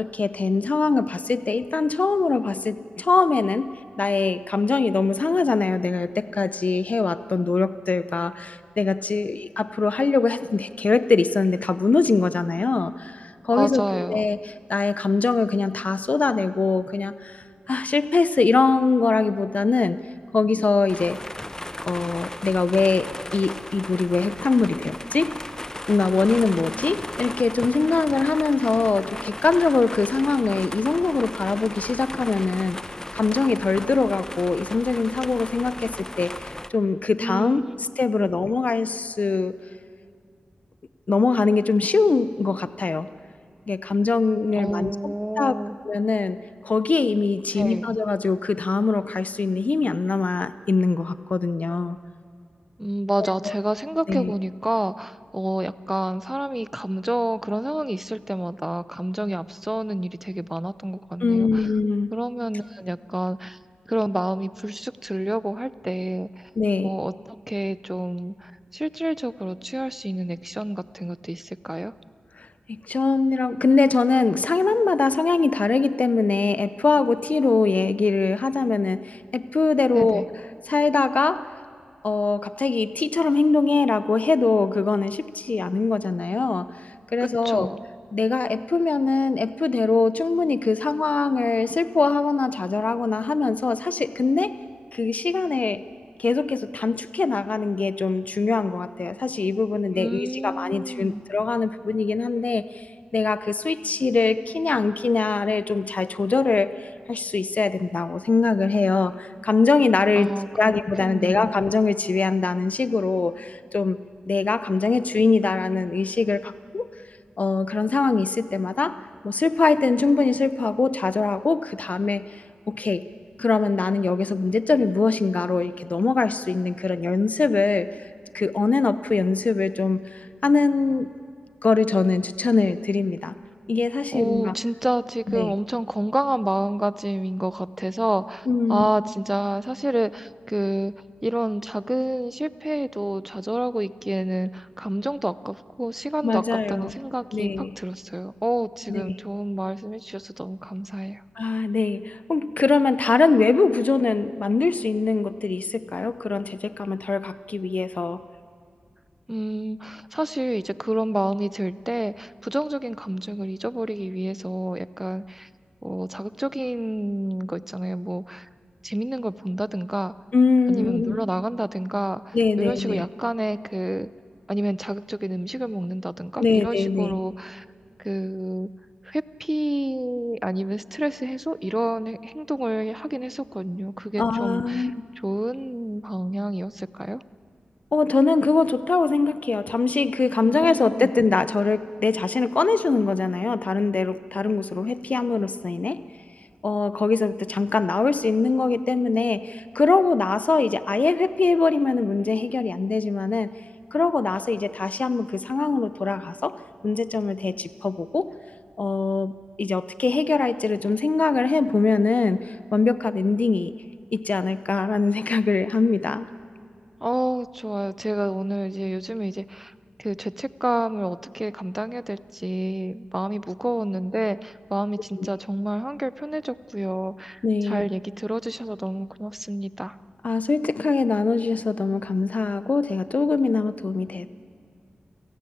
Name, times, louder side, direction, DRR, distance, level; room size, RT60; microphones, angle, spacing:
voice 1, 0.0-3.7 4.0-20.0 20.3-21.2 21.9-25.3 25.9-32.8 33.1-39.5 41.1-43.1 43.7-45.6 45.8-46.4 46.6-52.0 53.2-53.5 54.1-54.3 61.2-62.2 66.6-66.9 72.4-80.2 80.6-81.4 82.0-87.7 88.1-94.5 94.9-95.8 96.2-102.9 103.1-110.3 110.6-114.0 114.3-116.9 117.4-119.0 119.2-123.0 123.4-128.0 128.3-131.1 131.6-133.3 133.7-134.5 135.3-135.5 138.5-138.9 146.2-146.9 147.3-147.8 148.9-149.1 151.4-158.2 170.3-171.2 172.3-173.0 176.4-177.2 184.2-185.1 187.9-196.0 196.6-203.5 203.9-206.5 206.8-208.3 208.8-213.7 214.1-216.3 225.2-225.3 227.4-227.9 230.2-234.3, left 4 dB, 55° left, 14 dB, 0.7 m, -23 dB
voice 2, 13.5-14.3 37.2-38.4 44.6-45.8 47.6-47.9 52.8-61.7 62.1-63.6 63.9-66.5 66.8-71.9 79.9-80.2 87.4-87.8 99.9-101.2 110.2-111.6 134.1-140.9 141.2-151.2 159.3-165.5 165.8-168.5 168.8-170.1 170.7-174.1 174.5-177.6 178.0-178.7 179.0-184.9 185.2-187.2 190.5-191.1 217.0-219.7 220.0-230.0, right 1 dB, 10° right, 15 dB, 0.7 m, -28 dB
sound 1, 20.9-36.7, left 1 dB, 20° left, 0.9 m, -36 dB
29.0 x 16.5 x 8.7 m, 2.4 s
wide cardioid pair, 80°, 3 cm